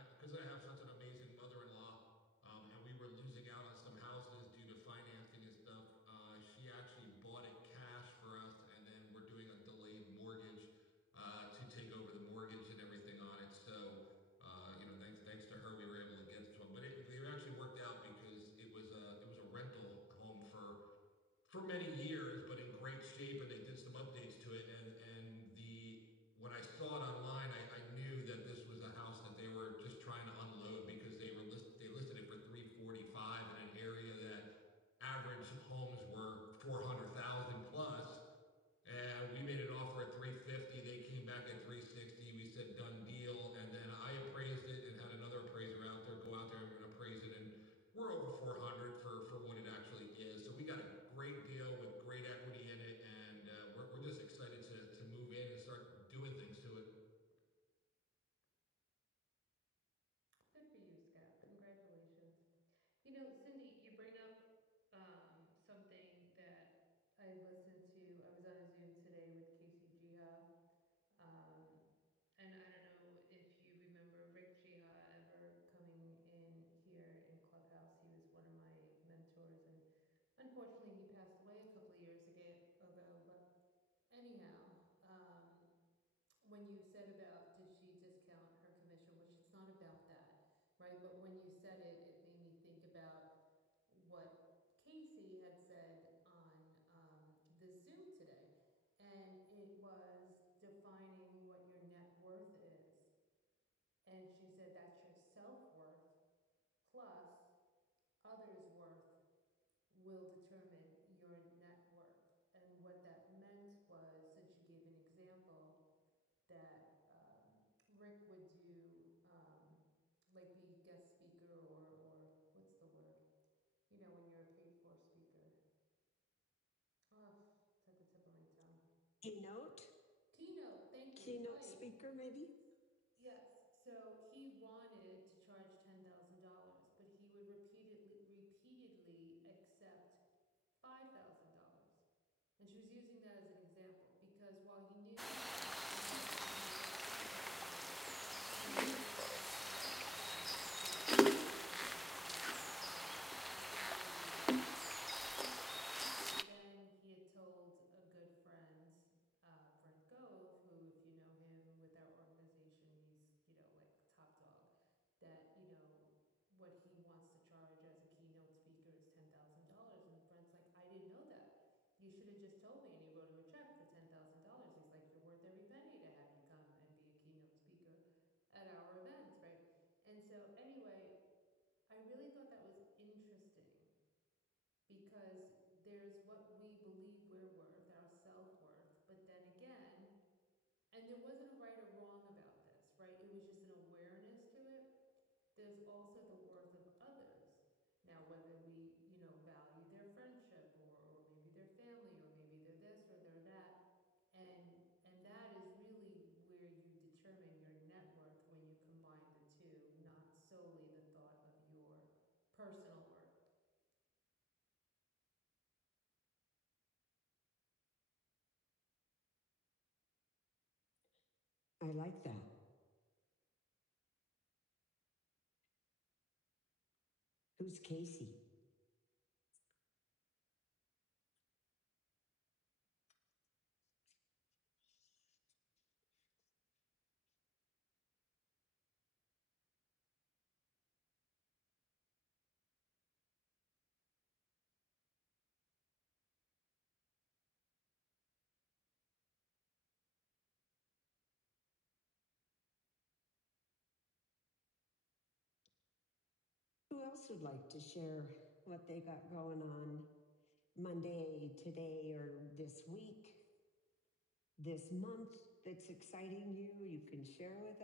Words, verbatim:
Because I have such an amazing mother-in-law, um, and we were losing out on some houses due to financing and stuff, uh, she actually bought it cash for us, and then we're doing a delayed mortgage uh, to take over the mortgage and everything on it. So, uh, you know, thanks thanks to her, we were able to get this one. But it, it actually worked out because it was a it was a rental home for for many years, but in great shape, and they did some updates to it. And and the when I saw it online, I, I knew that this was a house that they were just trying to unload because they were list, they listed it for three forty-five in an area that average homes were four hundred thousand plus. And we made an offer at three fifty. They came back at three sixty. We said done deal, and then I appraised it and had another appraiser out there go out there and appraise it, and we're over four hundred for for what it actually is. So we got a great deal with great equity in it, and uh, we're we're just excited to to move in and start doing things to it. Good for you, Scott. Congratulations. You know, Cindy, you bring up um, something that I listened to. I was on a Zoom today with Casey Jihad, um, and I don't know if you remember Rick Jihad ever coming in here in Clubhouse. He was one of my mentors, and unfortunately he passed away a couple of years ago. But anyhow, um, when you said about did she discount her commission, which it's not about that, right? But when you said it, it made me think about what Casey had said on um, the Zoom today, and it was defining what your net worth is. And she said that's your self-worth plus others' worth will determine your net worth. And what that meant was, and she gave an example, that um, Rick would do, um, like be guest speaker or, or what's the word? You know, when you're a paid-for speaker. Oh, it's at the tip of my tongue. Keynote? Keynote, thank you. Keynote right. Speaker, maybe? Yes. So he wanted to charge ten thousand dollars, but he would repeatedly, repeatedly accept five thousand dollars. And she was using that as an example because while he knew what he wants to charge as a keynote speaker is ten thousand dollars. And Brent's like, I didn't know that. You should have just told me. And he wrote him a check for ten thousand dollars. He's like, you're worth every penny to have you come and be a keynote speaker at our events, right? And so anyway, I really thought that was interesting because there's what we believe we're worth, our self-worth. But then again, and there wasn't a right or wrong about this, right? It was just an awareness to it. There's also the worth of others. Now, whether we, you know, value their friendship or, or maybe their family or maybe they're this or they're that. And, and that is really where you determine your net worth when you combine the two, not solely the thought of your personal worth. I like that. Who's Casey? Who else would like to share what they got going on Monday, today, or this week, this month that's exciting you? You can share with us.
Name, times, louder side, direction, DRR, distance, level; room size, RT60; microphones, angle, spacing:
voice 1, 0.0-2.0 2.4-10.9 11.1-14.1 14.4-20.9 21.5-26.0 26.4-34.6 35.0-38.2 38.8-56.8, left 1 dB, 85° left, 3 dB, 6.0 m, -51 dB
voice 2, 60.5-62.3 62.7-64.4 64.9-66.7 67.2-70.5 71.1-71.8 72.3-79.8 80.4-83.4 84.1-85.6 86.4-90.3 90.8-93.2 93.9-94.3 94.8-98.5 99.0-102.9 104.0-106.0 106.9-107.4 108.2-109.0 109.9-112.1 112.5-115.7 116.5-119.8 120.3-123.2 123.9-125.5 127.1-127.4 127.8-127.9 128.2-128.8 130.3-131.7 133.2-133.4 133.8-140.0 140.8-141.9 142.6-145.5 145.9-147.9 148.5-153.2 153.6-154.9 155.3-155.5 156.3-159.0 159.4-163.2 163.5-164.6 165.2-166.0 166.5-171.5 172.0-178.0 178.5-179.6 180.0-181.1 181.9-183.8 184.9-190.1 190.9-194.9 195.6-197.4 198.0-203.8 204.3-212.1 212.5-213.3, right 1 dB, 60° right, 3 dB, 6.4 m, -61 dB
voice 3, 129.2-129.9 131.2-132.5 221.8-222.5 227.6-228.3 235.0-235.1 256.9-260.0 260.8-263.4 264.6-267.8, left 1 dB, 35° left, 7 dB, 1.4 m, -50 dB
sound 1, 145.2-156.4, equal, ahead, 0.7 m, -43 dB
26.0 x 19.5 x 6.7 m, 1.5 s
head